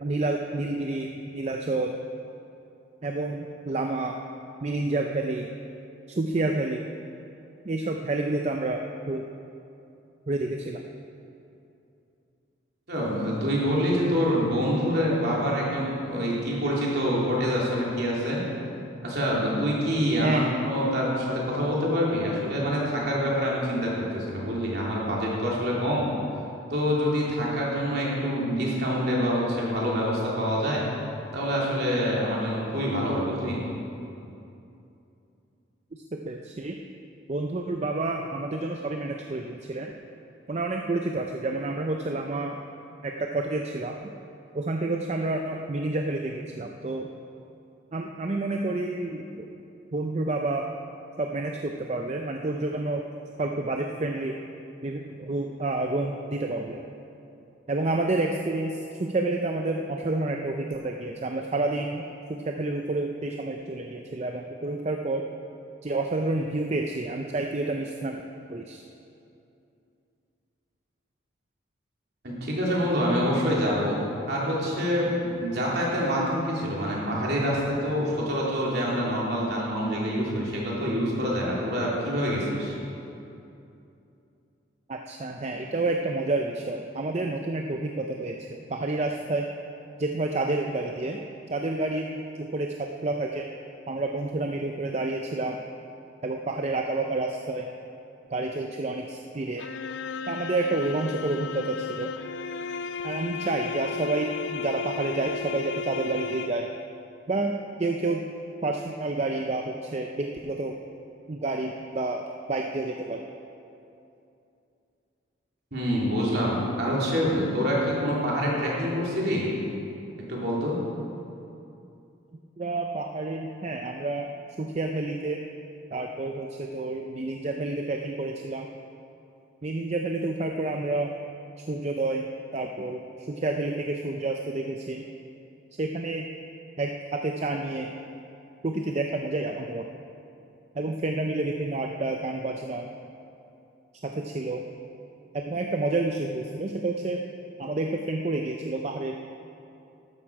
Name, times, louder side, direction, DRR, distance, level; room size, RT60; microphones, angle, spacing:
voice 1, 0.0-2.0 3.0-4.2 4.6-5.5 6.1-6.9 7.7-9.2 10.3-10.8 20.2-20.6 36.1-36.8 37.3-39.9 40.5-42.6 43.0-44.1 44.5-47.1 47.9-49.5 49.9-50.7 51.2-53.0 53.4-54.3 54.8-56.8 57.7-62.0 62.3-65.3 65.8-68.2 68.5-68.8 84.9-89.5 90.0-91.2 91.5-92.1 92.4-93.5 93.9-95.6 96.2-97.7 98.3-99.6 100.3-102.1 103.0-106.7 107.3-107.5 107.8-108.2 108.6-110.8 111.3-113.3 122.6-124.3 124.6-125.4 125.9-128.7 129.6-131.1 131.7-135.0 135.8-136.3 136.8-137.9 138.6-139.8 140.7-142.9 144.0-144.6 145.3-147.2 147.6-149.1, right 2 dB, 35° right, 3 dB, 0.5 m, -29 dB
voice 2, 12.9-18.4 19.0-26.0 26.7-30.8 31.3-33.6 72.2-75.1 75.4-82.7 115.7-119.5 120.3-120.8, equal, 55° right, -5 dB, 3.1 m, -26 dB
sound 1, 99.6-106.9, left 6 dB, 70° left, 0.5 m, -34 dB
12.5 x 12.0 x 4.7 m, 2.7 s
head